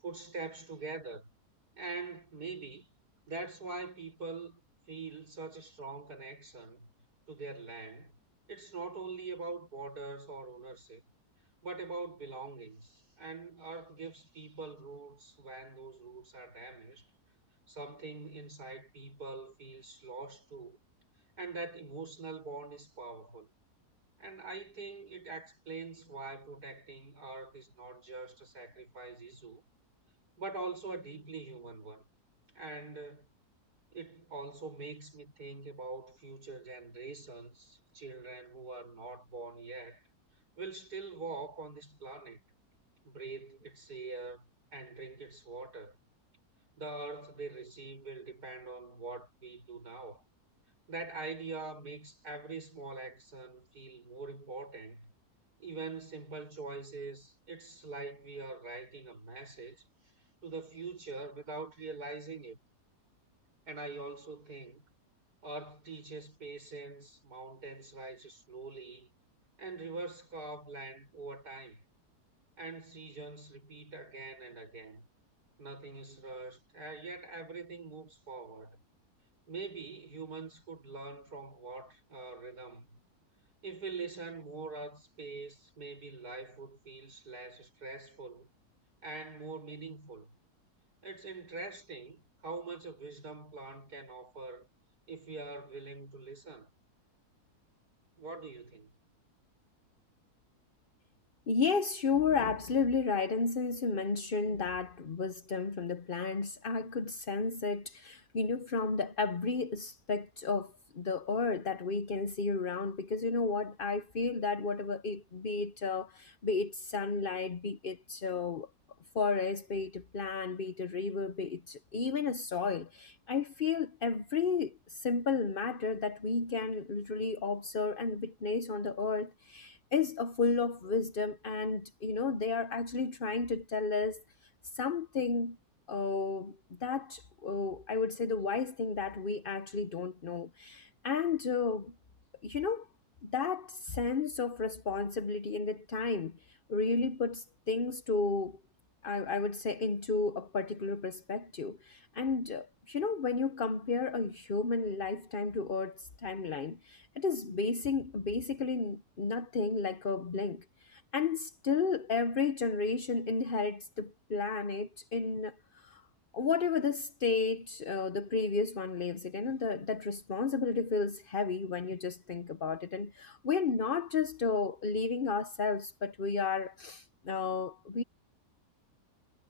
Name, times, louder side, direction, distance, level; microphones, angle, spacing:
voice 1, 0.0-1.3 1.8-2.9 3.3-4.6 4.9-6.9 7.3-8.1 8.5-11.0 11.6-17.1 17.7-20.8 21.4-23.5 24.2-29.6 30.4-32.0 32.5-33.3 33.9-40.0 40.6-42.4 43.0-46.0 46.8-50.2 50.9-55.1 55.6-59.8 60.4-62.6 63.7-64.8 65.4-69.1 69.6-71.8 72.6-75.1 75.6-78.8 79.5-82.9 83.6-88.5 89.0-90.3 91.0-94.7 95.1-96.7 98.2-98.9, right 3 dB, 75° right, 7.7 m, -44 dB
voice 2, 101.5-118.7 119.1-135.6 135.9-142.0 142.4-142.9 143.2-148.6 149.0-166.0 166.3-178.0, left 4 dB, 40° left, 1.1 m, -32 dB
omnidirectional pair, 1.7 m